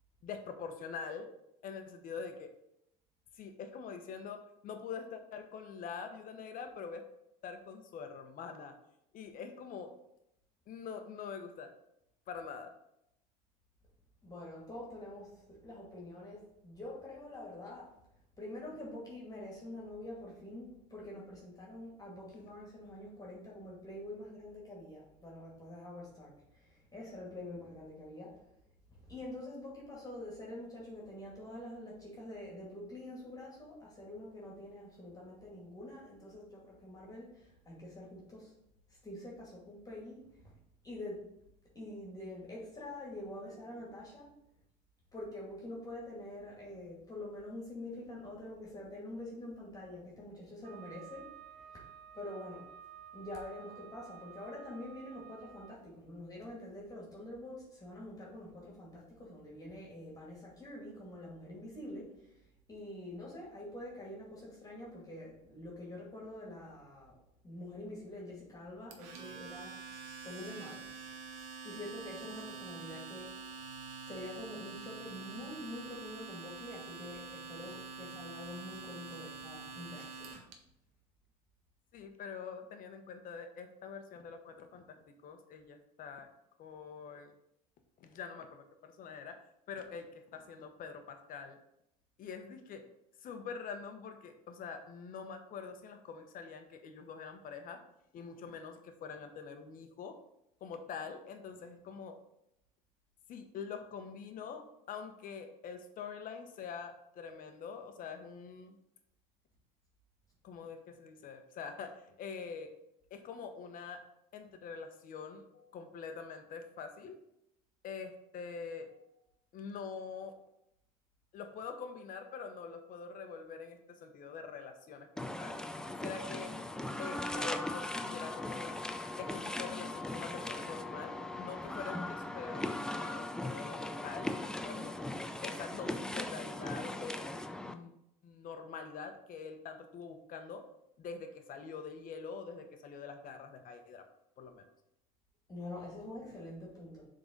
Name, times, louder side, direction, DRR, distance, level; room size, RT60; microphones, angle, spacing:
voice 1, 0.2-1.3 1.6-2.5 3.4-7.0 7.4-8.7 9.1-9.9 10.7-11.7 12.3-12.7 81.9-86.3 86.6-87.3 88.0-89.4 89.7-91.6 92.2-92.9 93.2-97.8 98.1-100.2 100.6-102.2 103.3-108.7 110.4-112.7 113.1-114.0 114.3-117.2 117.8-119.2 119.5-120.4 121.3-126.5 127.0-128.8 129.2-134.9 135.4-137.3 137.6-137.9 138.2-140.6 141.0-144.0 144.4-144.7, left 6 dB, 50° left, 6 dB, 1.0 m, -45 dB
voice 2, 14.2-17.9 18.4-28.4 28.9-38.5 38.9-40.5 40.8-41.2 41.7-44.3 45.1-51.2 51.6-52.7 53.1-67.1 67.4-69.8 70.2-70.8 71.6-73.5 74.0-80.4 145.5-147.0, left 1 dB, 20° left, -4 dB, 2.3 m, -46 dB
Wind instrument woodwind instrument, 50.6-55.8, right 9 dB, 55° right, 0.7 m, -53 dB
Domestic sounds home sounds, 68.9-80.5, right 5 dB, 85° right, 1.0 m, -46 dB
sound 1, 125.2-137.7, left 1 dB, 5° left, 0.4 m, -39 dB
7.0 x 3.9 x 3.9 m, 0.80 s
supercardioid pair, 105°, 18 cm